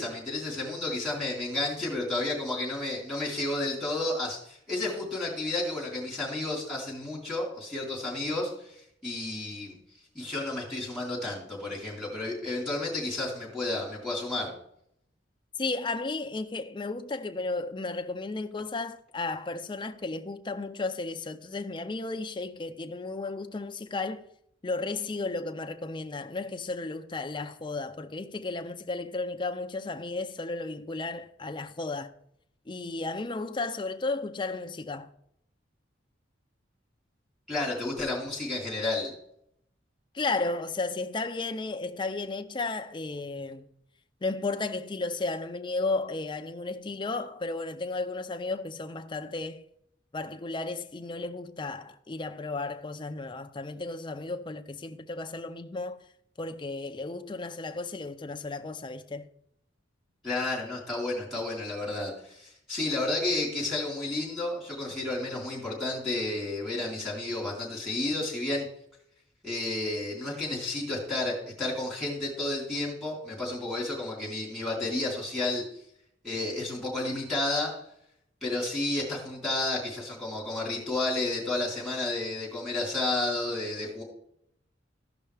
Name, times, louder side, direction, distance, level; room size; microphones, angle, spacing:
voice 1, 0.0-9.7 10.1-14.5 37.5-39.1 60.2-68.7 69.4-75.7 76.2-77.8 78.4-84.0, left 2 dB, ahead, 3.6 m, -31 dB
voice 2, 15.6-24.2 24.6-32.1 32.7-35.1 40.1-43.7 44.2-49.6 50.1-56.0 56.4-59.3, left 3 dB, 25° left, 0.5 m, -34 dB
15.0 x 5.5 x 3.4 m
head